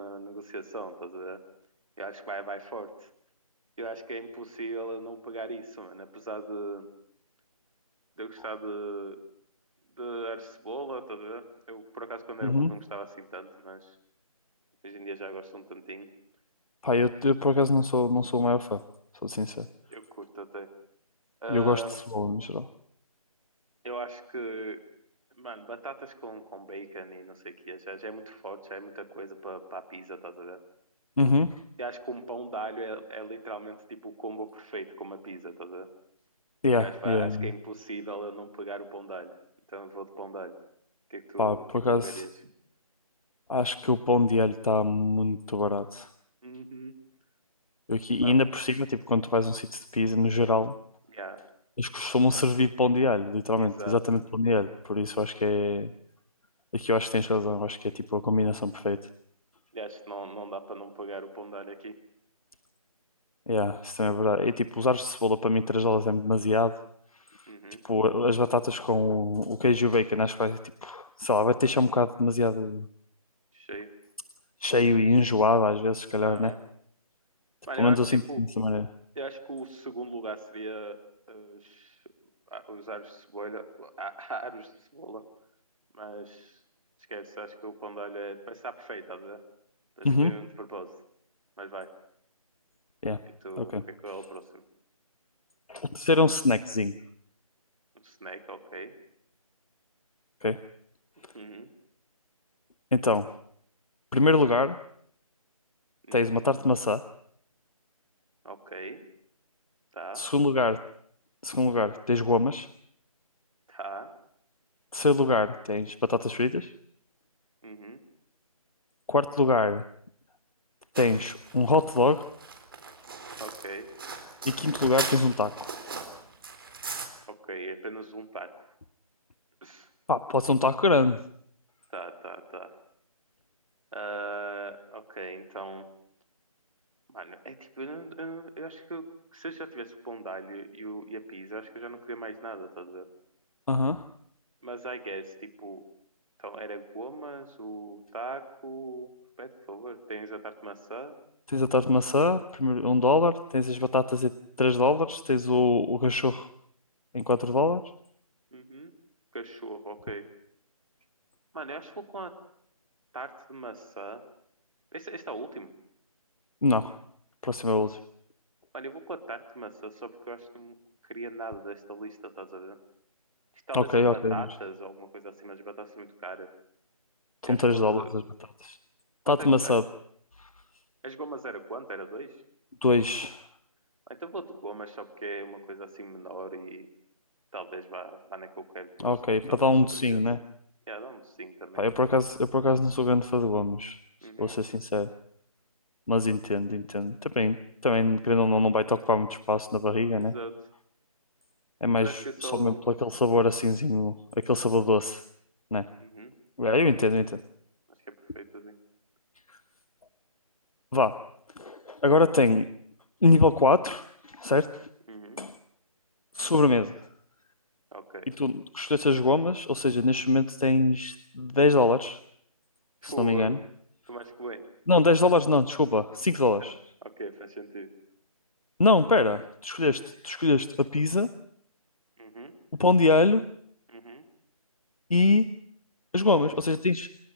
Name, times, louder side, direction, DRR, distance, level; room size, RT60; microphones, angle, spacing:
voice 1, 0.0-1.4 2.0-3.1 3.8-6.9 8.2-9.2 10.0-14.0 14.8-16.1 19.9-20.7 21.4-21.9 23.8-24.8 25.4-30.6 31.8-35.9 36.8-39.4 39.7-40.6 41.1-41.6 41.9-42.3 46.4-47.0 48.2-48.3 51.1-51.4 53.6-54.0 59.7-61.9 67.5-67.8 73.5-73.9 76.3-76.6 77.7-78.4 79.2-81.0 81.3-82.0 82.5-85.2 85.9-86.6 87.1-89.4 90.0-90.9 91.6-91.9 93.4-94.5 98.0-98.9 101.3-101.7 106.1-106.3 108.4-109.0 109.9-110.2 113.7-114.1 117.6-118.0 123.3-123.9 127.3-128.7 129.6-129.9 131.9-132.7 133.9-135.9 137.1-139.1 139.3-143.1 144.6-145.8 146.4-149.1 149.4-151.2 158.5-158.9 159.3-160.2 161.5-162.3 163.1-164.2 164.9-165.7 168.7-170.8 171.0-172.8 173.7-176.5 177.5-178.1 179.2-179.8 181.0-182.4 184.1-186.9 187.5-189.1 189.5-190.2 190.9-191.8 194.2-194.5 200.1-200.5 202.0-202.8 204.6-204.7 206.0-206.3 208.3-208.7 215.1-215.4 217.9-218.3 223.0-223.5 224.1-224.6 226.5-226.7 227.0-227.9 232.2-232.5 233.9-234.2 236.2-236.5, right 2 dB, 65° right, 8 dB, 3.9 m, -39 dB
voice 2, 16.8-18.8 19.2-19.7 21.5-22.7 31.2-31.5 36.6-37.5 41.4-42.2 43.5-46.1 47.9-50.7 51.8-55.9 56.7-59.0 63.5-66.7 67.4-67.5 67.8-72.9 74.6-76.5 77.8-78.9 90.0-90.3 93.0-93.2 93.6-93.8 95.7-96.9 100.4-100.6 102.9-103.3 104.1-104.8 106.1-107.0 110.1-110.8 111.4-112.7 114.9-116.7 119.1-119.8 121.0-122.2 124.4-125.7 130.1-131.2 143.7-144.0 151.5-154.3 154.6-156.5 157.1-157.8 166.6-166.9 167.4-168.0 173.7-174.4 177.4-178.2 178.6-178.8 179.3-179.8 180.4-180.5 182.8-183.4 189.0-190.4 191.8-194.0 194.4-195.1 196.1-197.6 197.8-200.3 201.8-202.7 203.0-205.2 205.7-205.9 206.6-207.4 210.9-211.2 211.6-212.6 213.2-214.9 215.4-215.6 216.3-216.9 218.4-222.2 223.0-223.6 224.9-226.8 228.8-231.3 232.8-233.4 235.1-235.5 236.1-237.1, left 3 dB, 70° left, 13 dB, 1.2 m, -24 dB
sound 1, 121.0-127.1, right 4 dB, 40° right, 4.0 m, -38 dB
29.5 x 16.5 x 9.5 m, 0.66 s
figure-of-eight pair, 160°, 19 cm